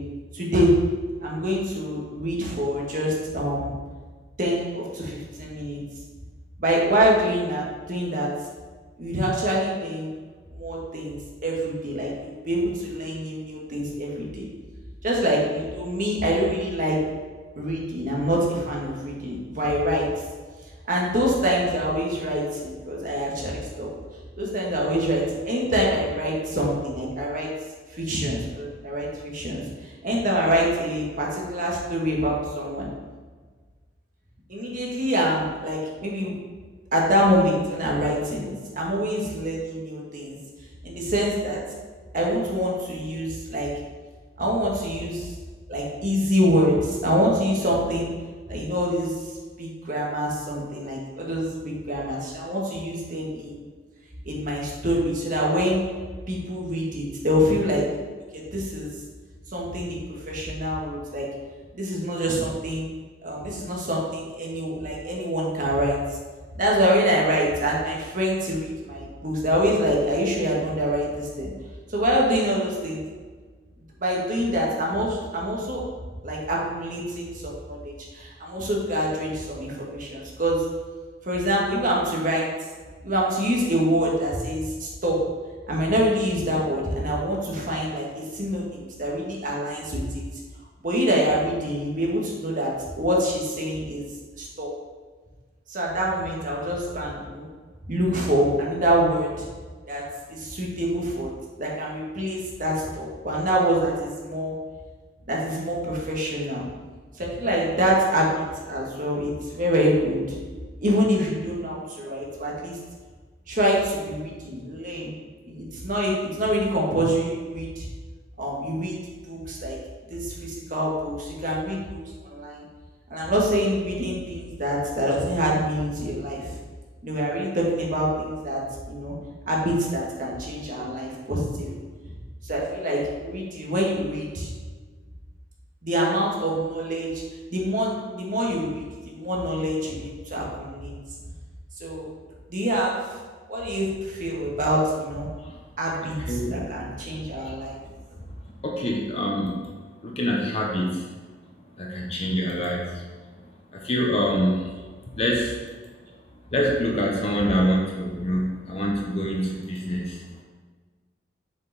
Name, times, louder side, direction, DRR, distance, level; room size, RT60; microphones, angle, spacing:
voice 1, 0.3-0.7 1.2-3.8 4.4-5.8 6.6-8.3 9.0-10.1 10.5-14.5 15.0-17.0 17.5-20.1 20.9-23.9 24.4-27.5 27.9-32.9 34.5-36.3 36.9-40.3 40.8-41.6 42.1-43.7 44.4-45.3 45.7-48.1 48.5-49.1 49.6-53.6 54.2-55.8 56.3-57.8 58.3-58.9 59.5-60.0 60.3-61.3 61.7-62.9 63.2-66.0 66.6-71.5 71.9-73.0 74.0-75.8 76.2-80.6 81.2-82.5 83.0-85.2 85.7-90.2 90.8-94.0 94.4-94.7 95.7-97.5 97.9-99.5 99.9-101.3 101.6-104.6 105.3-106.6 107.1-110.4 110.8-112.8 113.5-115.2 115.5-117.9 118.4-119.0 119.3-119.8 120.1-122.7 123.1-126.5 127.0-128.6 128.9-129.1 129.5-131.7 132.4-134.5 135.8-137.2 137.5-140.9 141.8-142.1 142.5-143.2 143.5-145.3 145.8-147.8, equal, 45° right, -2 dB, 1.5 m, -25 dB
voice 2, 146.3-146.6 147.4-147.6 148.6-149.7 150.0-151.0 151.8-153.0 153.7-154.7 155.1-155.6 156.5-160.2, equal, 35° left, -1 dB, 0.9 m, -25 dB
6.8 x 5.0 x 4.0 m, 1.4 s
head